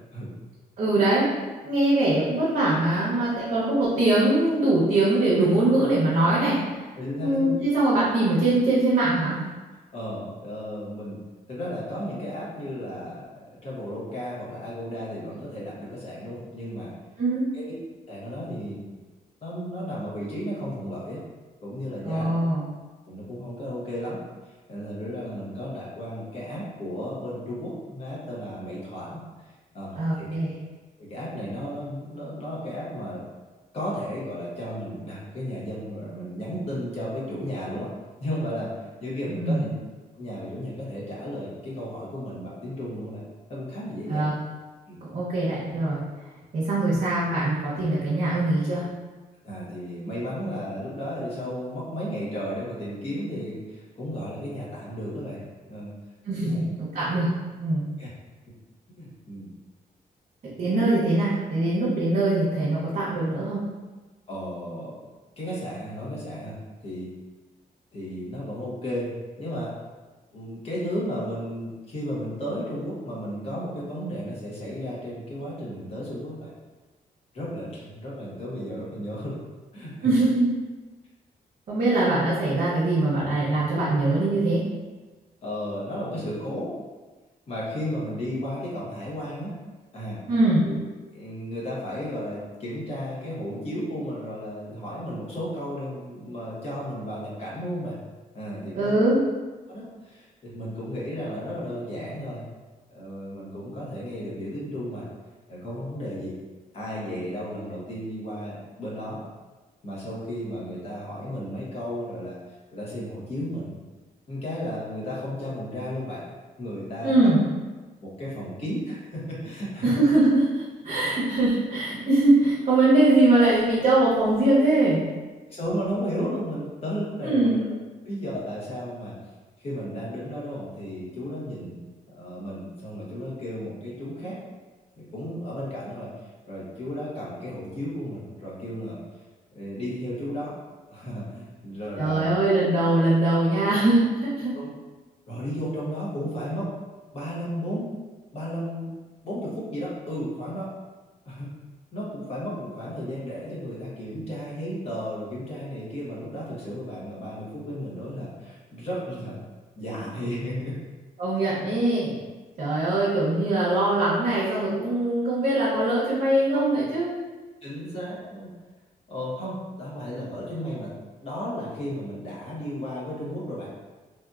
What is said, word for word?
Ừ, đấy, nghe vẻ cũng vất vả mà, mà lại còn không có tiếng đủ tiếng để đủ ngôn ngữ để mà nói này. Chính xác, chính Ừm, thế xong rồi bạn tìm ở trên trên trên mạng hả? Ờ, ờ, mình thực ra là có những cái app như là Traveloka hoặc là Agoda thì vẫn có thể đặt được khách sạn luôn, nhưng mà Ừm. cái cái sạn ở đó thì nó nó nằm ở vị trí nó không thuận lợi á, cũng như là Ờ. giá thì nó cũng hông có ô kê lắm. Nên thành thử ra là mình có đặt qua một cái app của bên Trung Quốc, nó app tên là Meituan Thoản. Ờ, Ô thì cái kê. thì cái app này nó nó nó nó là cái app mà có thể, gọi là, cho mình đặt một cái nhà dân rồi mình nhắn tin cho với chủ nhà luôn á, chứ hông phải là như khi mà mình có Ừm. chủ nhà và chủ nhà có thể trả lời cái câu hỏi của mình bằng tiếng Trung luôn á bạn, nó cũng khá là dễ dàng. Được, Ừm. cũng ô kê đấy. Rồi, thế xong rồi sao? Bạn có tìm được cái nhà ưng ý chưa? À, thì may mắn là lúc đó thì sau mất mấy ngày trời để mà tìm kiếm thì cũng, gọi là, cái nhà tạm được đó bạn. Ờ, cái nhà Cũng tạm được, ừm. Ừm. Thế đến nơi thì thế nào? Thế đến lúc đến nơi thì thấy nó có tạm được nữa không? Ờ, cái khách sạn hả? Nói khách sạn hả? Thì thì nó vẫn ô kê, nhưng mà, ừm, cái thứ mà mình khi mà mình tới Trung Quốc mà mình có một cái vấn đề nó sẽ xảy ra trên cái quá trình mình tới Trung Quốc bạn, rất là rất là tới bây giờ rất là nhớ luôn. Không biết là bạn đã xảy ra cái gì mà bạn lại làm cho bạn nhớ đến như thế? Ờ, nó là một cái sự cố, mà khi mà mình đi qua cái cổng hải quan á, à, Ừm. thì, ừm, người ta phải, gọi là, kiểm tra cái hộ chiếu của mình, rồi là hỏi mình một số câu để mà cho mình vào nhập cảnh, đúng hông bạn? À, thì cái Ừ. đó đó, thì mình cũng nghĩ rằng là rất là đơn giản thôi, ờ, mình cũng có thể nghe được hiểu tiếng Trung mà, ờ, không có vấn đề gì. Ai dè đâu lần đầu tiên đi qua bên đó, mà sau khi mà người ta hỏi mình mấy câu rồi là người ta xem hộ chiếu mình, ưm, cái là người ta không cho mình ra luôn bạn, người ta bắt Ừm. một cái phòng kín. Có vấn đề gì mà lại bị cho vào phòng riêng thế? Thực sự mình hông hiểu luôn, mình tới lúc này rồi mình Ừm. lý do tại sao mà khi mình đang đứng đó, đúng hông? Thì chú đó nhìn, ờ, mình xong rồi chú đó kêu một cái chú khác thì cũng ở bên cạnh thôi, rồi chú đó cầm cái hộ chiếu của mình rồi kêu là, ờ, đi theo chú đó, rồi là Trời ơi, lần đầu, lần đầu nha. Đúng, rồi đi vô trong đó cũng phải mất ba lăm, bốn ba lăm, bốn chục phút gì đó, ừ, khoảng đó. Nó cũng phải mất một khoảng thời gian để cho người ta kiểm tra giấy tờ rồi kiểm tra này kia, mà lúc đó thực sự mà bạn là ba mươi phút với mình đối là rất là dài. Công nhận ấy. Trời ơi, kiểu như là, lo lắng này, xong rồi cũng không biết là có lỡ chuyến bay hay không nữa chứ. Chính xác, ưm, ờ, hông, đâu phải là lỡ chuyến bay mà đó là khi mà mình đã đi qua với Trung Quốc rồi bạn.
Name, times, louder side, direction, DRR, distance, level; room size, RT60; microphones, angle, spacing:
voice 1, 0.8-1.2 1.6-6.6 7.2-9.4 17.2-17.4 22.0-22.6 29.9-30.5 39.3-39.6 44.1-44.3 45.1-46.0 46.5-48.8 56.2-57.3 57.6-57.8 60.6-63.6 80.0-80.5 81.7-84.6 90.3-90.6 98.7-99.2 117.0-117.4 119.8-125.0 127.2-127.6 142.0-144.5 161.2-162.2 162.6-167.1, right 2 dB, 50° right, -9 dB, 0.8 m, -22 dB
voice 2, 7.0-7.5 9.9-11.2 11.5-13.3 13.6-16.9 17.5-17.7 18.1-18.9 19.4-21.2 21.6-22.3 23.1-24.2 24.4-30.3 31.0-33.3 33.7-37.9 38.2-38.7 39.0-39.7 40.2-43.2 43.5-44.3 44.9-45.0 49.4-55.4 55.7-55.9 56.4-56.6 58.0-58.1 58.5-58.6 59.0-59.5 64.3-65.1 65.4-66.6 66.8-67.1 67.9-69.1 69.4-69.7 70.3-76.5 77.3-79.4 79.7-80.2 85.4-86.7 87.5-89.5 89.9-90.2 90.6-90.7 91.1-98.0 98.3-98.9 99.7-102.4 102.9-105.1 105.5-106.3 106.7-109.2 109.8-112.4 112.7-113.8 114.3-116.3 116.6-117.3 118.0-120.1 125.5-127.5 128.0-129.2 129.6-131.8 132.1-134.4 135.0-139.0 139.5-140.5 140.9-142.3 144.5-144.7 145.3-146.7 147.1-147.9 148.3-148.9 149.2-150.7 151.3-151.5 151.9-159.4 159.7-160.8 167.6-168.5 169.1-170.9 171.2-173.9, equal, 40° left, -6 dB, 1.0 m, -34 dB
3.3 x 2.7 x 2.4 m, 1.2 s
wide cardioid pair, 155°, 16 cm